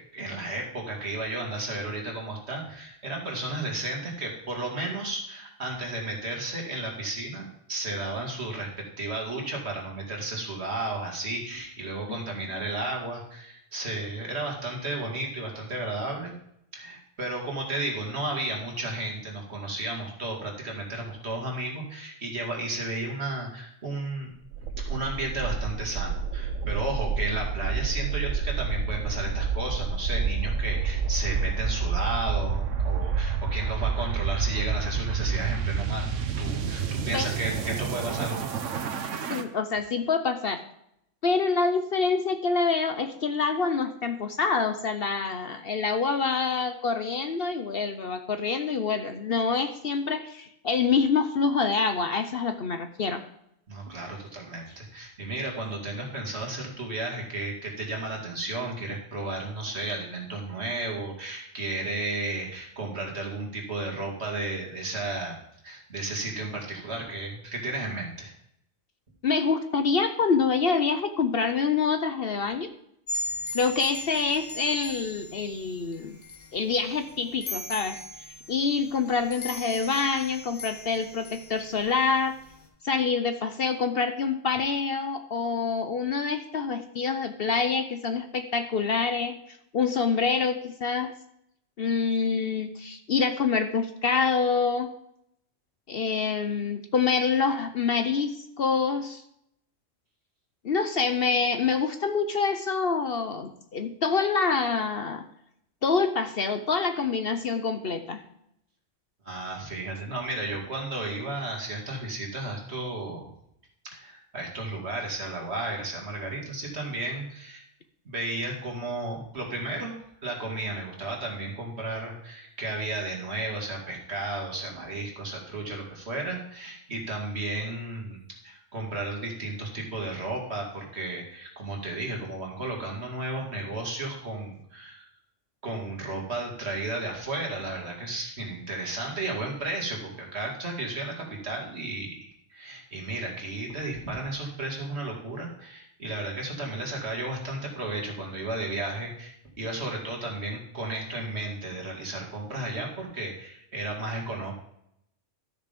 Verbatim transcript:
en la época que iba yo, anda a saber ahorita cómo está, eran personas decentes que por lo menos antes de meterse en la piscina se daban su respectiva ducha para no meterse sudados así y luego contaminar el agua. Se, era bastante bonito y bastante agradable. Pero como te digo, no había mucha gente, nos conocíamos todos, prácticamente éramos todos amigos y, lleva, y se veía una, un, un ambiente bastante sano. Pero ojo, que en la playa siento yo que también pueden pasar estas cosas, no sé, niños que se meten sudados o, o quién los va a controlar si llegan a hacer sus necesidades en pleno mar. ¿Tú, tú piensas que, que esto puede pasar? Sí, o sea, sí puede pasar. Pero la diferencia que le veo es que el agua no está emposada, o sea, la, el agua va corriendo y vuelve, va corriendo y vuelve. No es siempre el mismo flujo de agua, a eso es a lo que me refiero. No, claro, totalmente. Y mira, cuando tengas pensado hacer tu viaje, ¿qué, qué te llama la atención? ¿Quieres probar, no sé, alimentos nuevos? ¿Quieres comprarte algún tipo de ropa de, de esa, de ese sitio en particular? ¿Qué, qué tienes en mente? Me gustaría cuando vaya de viaje comprarme un nuevo traje de baño. Creo que ese es el, el, el viaje típico, ¿sabes? Ir, comprarte un traje de baño, comprarte el protector solar, salir de paseo, comprarte un pareo o uno de estos vestidos de playa que son espectaculares, un sombrero quizás, mm, ir a comer pescado, eh, comer los mariscos. No sé, me, me gusta mucho eso, eh, toda la, todo el paseo, toda la combinación completa. Ah, fíjate. No, mira, yo cuando iba hacia estas visitas a estos, a estos lugares, sea La Guaira, sea Margarita, sí también veía como, lo primero, la comida. Me gustaba también comprar qué había de nuevo, sea pescado, sea marisco, sea trucha, lo que fuera. Y también comprar distintos tipos de ropa, porque como te dije, como van colocando nuevos negocios con, con ropa traída de afuera, la verdad que es interesante y a buen precio, porque acá, sabes que yo soy a la capital y, y mira, aquí te disparan esos precios, es una locura. Y la verdad que eso también le sacaba yo bastante provecho cuando iba de viaje. Iba sobre todo también con esto en mente de realizar compras allá porque era más económico.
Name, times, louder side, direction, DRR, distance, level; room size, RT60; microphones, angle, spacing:
voice 1, 0.0-16.3 16.7-24.3 24.8-36.1 36.3-38.4 53.7-65.4 65.6-68.3 109.2-113.3 113.8-117.6 118.1-119.9 120.2-135.1 135.6-154.5, right 2 dB, 55° right, 0 dB, 2.5 m, -33 dB
sound 1, 24.5-39.4, right 5 dB, 75° right, 1.2 m, -29 dB
voice 2, 39.3-40.6 41.2-53.2 69.2-72.7 73.5-76.2 76.5-78.0 78.5-82.4 82.8-91.1 91.8-94.9 95.9-98.3 98.6-99.2 100.6-105.3 105.8-108.2, left 5 dB, 55° left, 9 dB, 0.9 m, -26 dB
sound 2, 73.1-82.7, left 1 dB, 85° left, 2.3 m, -39 dB
12.5 x 6.6 x 5.2 m, 0.74 s
omnidirectional pair, 1.3 m